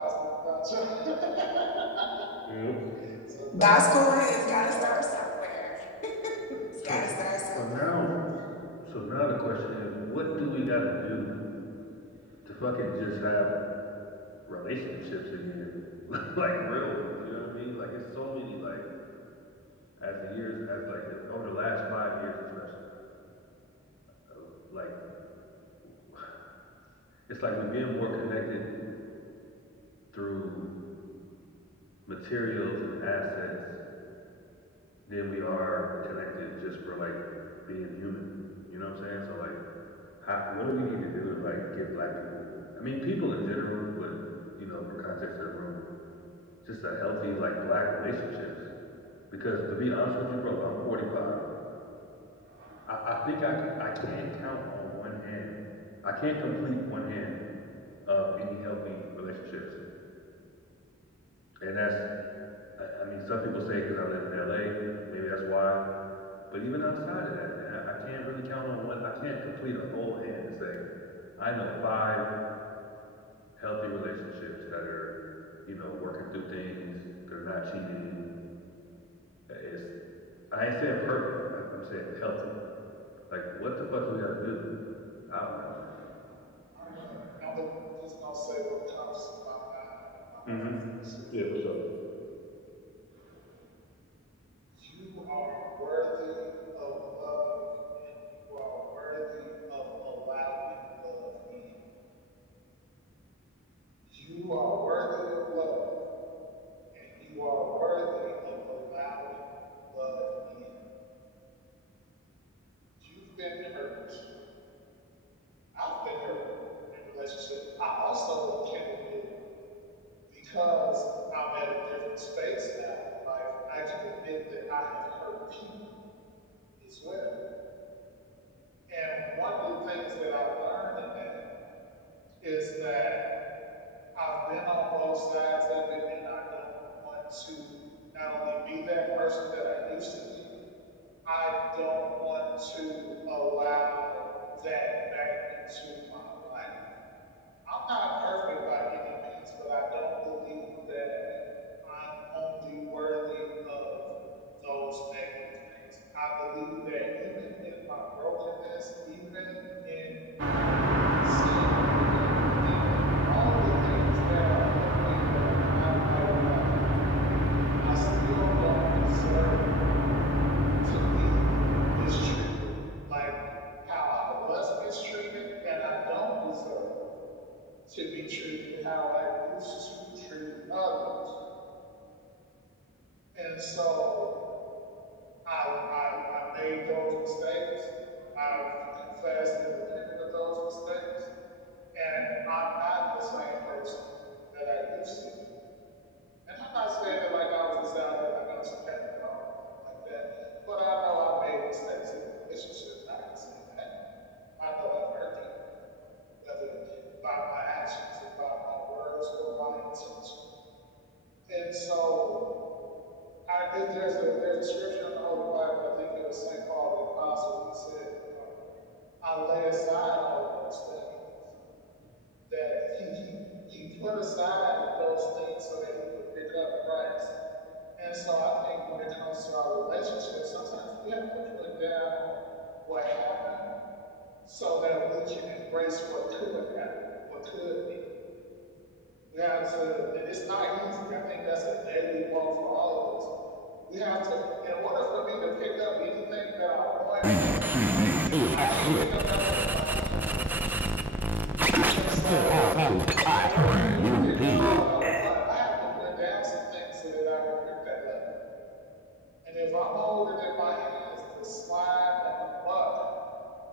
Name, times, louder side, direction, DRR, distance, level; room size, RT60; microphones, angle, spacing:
voice 1, 0.0-2.3 3.4-3.7 4.3-4.4 4.7-5.0 52.5-52.9 85.9-86.1 86.7-87.7 88.0-90.7 91.0-91.3 93.2-93.3 94.8-97.7 98.5-100.7 101.0-101.3 104.1-105.9 106.9-109.4 109.9-110.3 110.6-110.7 113.0-114.2 115.7-116.4 116.9-119.3 120.3-121.0 121.3-125.7 126.8-127.3 128.9-131.4 132.4-133.4 134.1-137.7 138.1-140.5 141.2-144.3 144.6-145.3 145.7-146.7 147.6-151.4 151.8-154.0 154.6-155.8 156.1-159.6 159.8-160.9 161.2-162.3 162.6-166.8 167.8-169.6 170.8-171.5 172.0-172.7 173.1-173.3 173.9-177.1 177.9-181.4 183.3-184.3 185.4-187.9 188.3-188.7 188.9-191.1 191.9-194.0 194.5-195.3 196.5-200.2 200.7-202.0 202.4-203.9 204.6-205.5 206.4-206.8 207.2-210.3 211.5-212.4 213.5-218.5 219.2-221.0 222.5-223.3 223.7-227.3 228.0-232.4 232.9-233.6 234.5-236.9 237.3-238.0 239.3-243.3 243.9-247.3 248.2-250.7 251.9-252.7 253.3-258.2 259.4-262.9, right 1 dB, 65° right, -5 dB, 4.6 m, -32 dB
voice 2, 3.5-6.4 6.8-7.9, left 2 dB, 40° left, -1 dB, 2.6 m, -26 dB
voice 3, 6.5-7.0 7.5-8.1 8.7-11.4 12.5-13.5 14.5-15.7 16.1-18.8 20.0-22.7 24.3-24.9 26.1-26.4 27.3-28.6 30.1-30.7 32.1-33.5 35.1-37.2 37.7-38.2 38.7-39.6 40.2-42.5 42.8-44.1 44.6-45.8 46.7-48.6 49.3-51.4 52.9-55.5 56.0-57.4 58.1-59.6 61.6-62.0 62.8-64.7 65.0-65.8 66.5-70.8 71.4-72.2 73.6-75.1 75.7-76.9 77.3-78.3 79.5-79.8 80.5-82.5 83.3-84.6 85.3-85.9 90.4-90.9 91.3-91.8, left 1 dB, 75° left, -4 dB, 3.8 m, -33 dB
sound 1, 160.4-172.4, equal, 80° right, 2.8 m, -26 dB
sound 2, 247.2-255.3, right 1 dB, 10° right, 0.6 m, -26 dB
29.0 x 14.0 x 3.5 m, 2.9 s
head